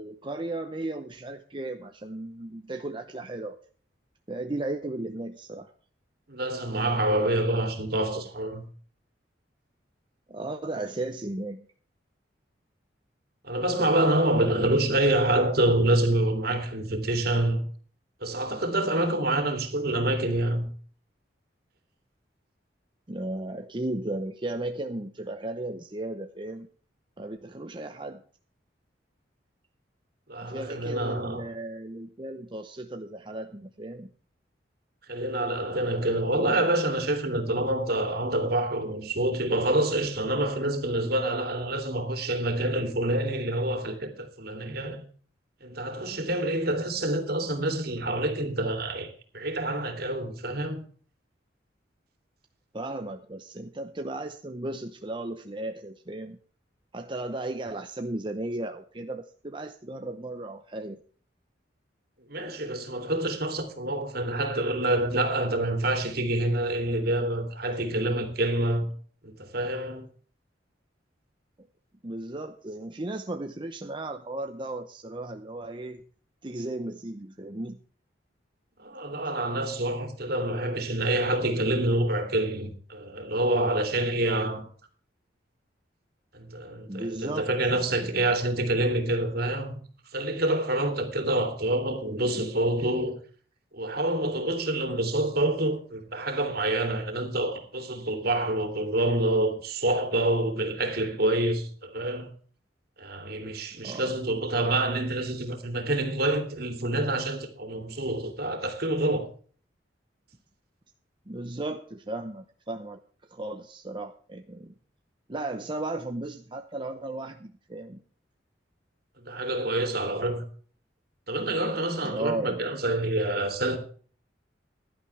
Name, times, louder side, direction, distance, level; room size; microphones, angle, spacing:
voice 1, 0.0-3.6 4.3-5.7 10.3-11.6 23.1-26.7 27.2-28.2 30.4-34.1 52.7-56.4 56.9-61.0 72.0-76.0 76.4-77.8 86.9-87.5 87.8-88.3 103.8-104.2 111.3-113.0 113.3-114.7 115.3-118.0 122.0-122.7, right 2 dB, 25° right, 0.8 m, -35 dB
voice 2, 6.3-8.6 13.4-17.7 18.2-20.7 30.3-31.4 35.1-45.0 45.6-50.8 62.3-68.9 69.2-70.1 78.8-84.6 86.3-89.8 90.1-93.1 93.7-102.3 103.0-109.3 119.2-120.4 121.3-123.8, right 1 dB, 55° right, 2.8 m, -27 dB
16.5 x 11.5 x 3.4 m
head